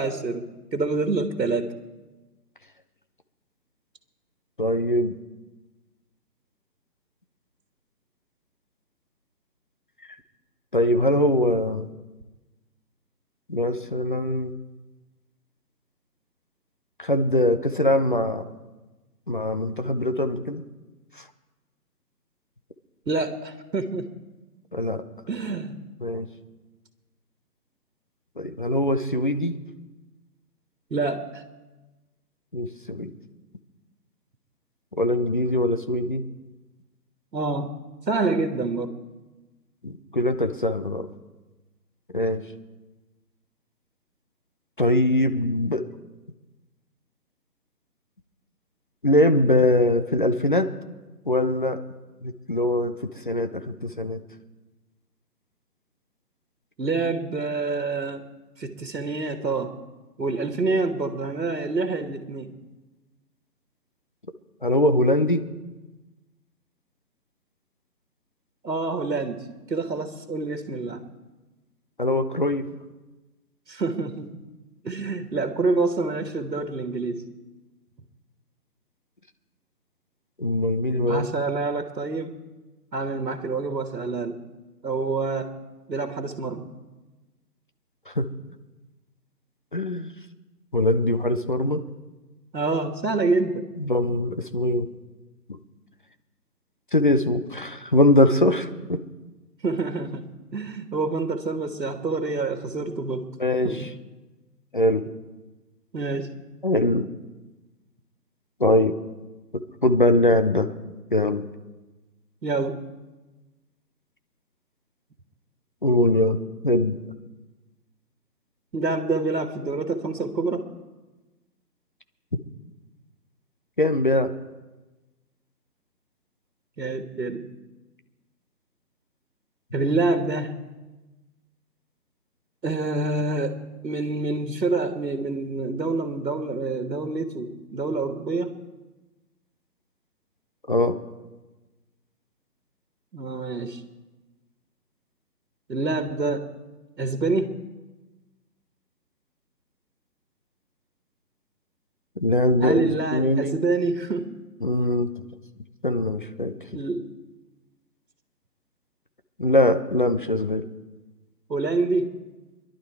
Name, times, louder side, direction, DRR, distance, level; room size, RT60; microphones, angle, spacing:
voice 1, 0.0-1.7 23.1-24.1 25.3-25.9 30.9-31.4 37.3-37.8 38.1-39.0 56.8-58.3 58.6-59.7 60.2-62.5 68.6-71.0 73.7-74.4 74.8-77.2 81.1-82.4 82.9-84.4 84.8-85.5 85.9-86.7 92.5-93.7 99.6-100.2 100.5-103.3 103.6-103.9 105.9-106.3 112.4-112.8 118.7-120.7 126.8-127.5 129.7-130.7 132.6-138.5 143.1-143.8 145.7-146.5 147.0-147.5 152.6-154.3 156.7-157.1 161.5-162.1, right 3 dB, 90° right, 7 dB, 1.7 m, -27 dB
voice 2, 4.6-5.2 10.7-11.9 13.5-14.5 17.0-18.5 19.3-20.6 24.7-25.0 26.0-26.3 28.4-29.5 32.5-33.1 35.0-36.2 39.8-41.1 42.1-42.4 44.8-45.8 49.0-50.7 51.3-51.8 52.2-52.9 53.3-54.2 60.7-60.8 64.6-65.4 72.0-72.6 80.4-81.3 88.1-88.3 89.7-90.1 90.7-91.8 93.8-94.9 95.5-95.6 96.9-99.0 103.4-103.9 104.7-105.0 106.6-107.1 108.6-109.0 109.5-110.7 111.1-111.4 115.8-117.0 123.8-124.3 140.7-141.0 152.2-153.6 154.6-155.3 155.8-156.5 159.4-160.6, left 1 dB, 30° left, 9 dB, 0.6 m, -22 dB
23.0 x 11.5 x 4.7 m, 1.2 s
figure-of-eight pair, 160°, 49 cm